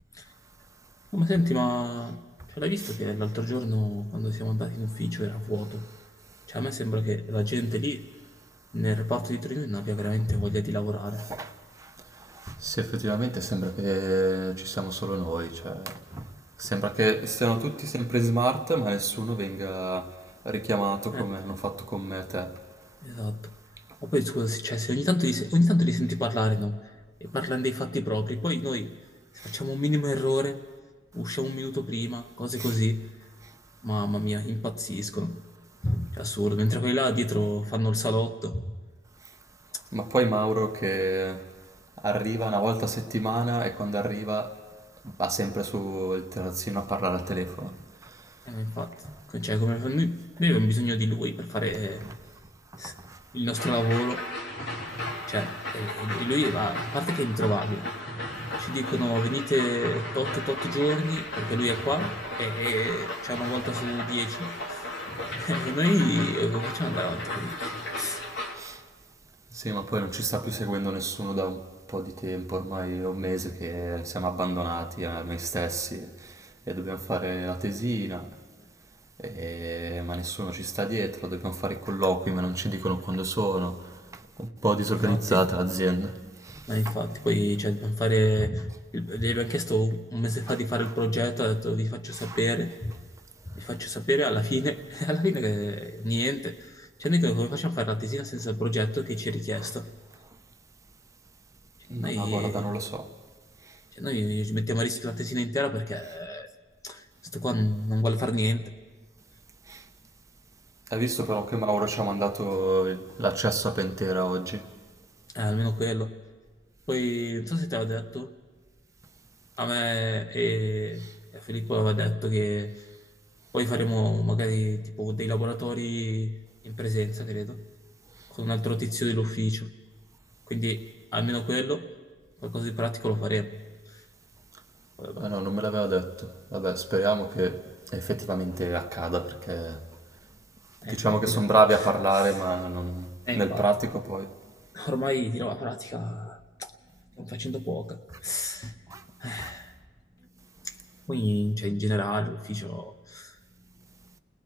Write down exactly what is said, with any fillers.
Oh, ma senti, ma cioè, l'hai visto che l'altro giorno quando siamo andati in ufficio era vuoto? Cioè, a me sembra che la gente lì nel reparto di Torino non abbia veramente voglia di lavorare. Sì, effettivamente sembra che ci siamo solo noi, cioè sembra che siano tutti sempre smart, ma nessuno venga richiamato Eh, come hanno fatto con me e te. esatto. Ma poi scusa, se, cioè, se ogni tanto li, se- ogni tanto li senti parlare, no? E parlano dei fatti propri, poi noi se facciamo un minimo errore, usciamo un minuto prima, cose così, mamma mia, impazziscono. È assurdo, mentre quelli là dietro fanno il salotto. Ma poi Mauro che arriva una volta a settimana e quando arriva va sempre sul terrazzino a parlare al telefono. Eh, infatti, cioè, come, noi, noi abbiamo bisogno di lui per fare il nostro lavoro, cioè, e, e lui va, a parte che è introvabile, ci dicono venite tot tot giorni perché lui è qua e, e c'è una volta su dieci e noi eh, come facciamo ad andare avanti così? Sì, ma poi non ci sta più seguendo nessuno da un po' di tempo, ormai è un mese che siamo abbandonati a noi stessi e dobbiamo fare la tesina, e- ma nessuno ci sta dietro, dobbiamo fare i colloqui ma non ci dicono quando sono, un po' Infatti. disorganizzata l'azienda. Ma infatti, poi cioè, dobbiamo fare. il- Gli abbiamo chiesto un mese fa di fare il progetto, ha detto vi faccio sapere, vi faccio sapere alla fine, alla fine che niente. Cioè, noi come facciamo a fare la tesina senza il progetto che ci è richiesto? Cioè, Ma guarda, non lo noi, so. cioè, noi ci mettiamo a rischio la tesina intera perché questo qua non, non vuole fare niente. Hai visto però che Mauro ci ha mandato l'accesso a Pentera oggi? Eh, almeno quello. Poi, non so se te l'ho detto, a me e a Filippo aveva detto che poi faremo magari tipo dei laboratori in presenza, credo, con un altro tizio dell'ufficio. Quindi almeno quello, qualcosa di pratico lo faremo. Poi, vabbè. Ah no, non me l'aveva detto. Vabbè, speriamo che effettivamente accada perché Eh, diciamo che infatti, sono bravi a parlare ma non- eh, nel infatti. pratico poi. Ormai di nuovo la pratica stiamo facendo poca. Poi, cioè, in generale, l'ufficio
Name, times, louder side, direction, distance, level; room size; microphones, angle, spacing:
voice 1, 1.1-5.9 6.5-8.0 8.7-11.3 21.1-21.2 23.0-23.5 24.0-26.9 27.2-29.0 29.4-30.6 31.1-33.1 33.8-35.4 35.8-38.7 48.5-49.0 49.3-52.0 52.8-52.9 53.3-54.2 55.3-57.9 58.6-64.9 65.4-68.2 85.0-85.5 86.7-93.0 93.6-99.9 101.9-102.7 103.9-106.5 106.8-107.1 107.3-108.6 115.3-116.2 116.9-118.3 119.6-122.8 123.5-127.6 128.3-129.7 130.5-130.9 131.1-131.9 132.4-133.6 133.9-134.0 135.0-135.3 140.8-141.2 143.3-143.6 144.7-146.7 147.2-148.7 149.2-149.7 150.6-150.8 151.1-153.3, left 1 dB, 20° left, 0.6 m, -28 dB
voice 2, 11.1-11.5 11.8-11.9 12.3-16.3 16.6-20.1 20.4-22.6 29.4-29.6 32.5-32.7 39.9-41.4 42.0-44.5 45.0-47.8 48.0-48.1 49.0-49.2 52.0-52.1 52.7-53.2 63.4-63.5 68.5-68.8 69.5-71.6 71.9-78.3 79.2-83.8 84.1-86.1 86.4-87.0 90.5-90.6 92.1-92.4 101.9-103.1 109.7-109.8 110.9-114.6 121.0-121.1 135.2-137.6 137.9-139.8 140.8-144.3 148.9-149.0 149.4-149.5, right 2 dB, 20° right, 0.8 m, -28 dB
sound 1, 53.5-68.5, left 1 dB, 70° left, 3.0 m, -35 dB
29.5 x 19.5 x 4.5 m
head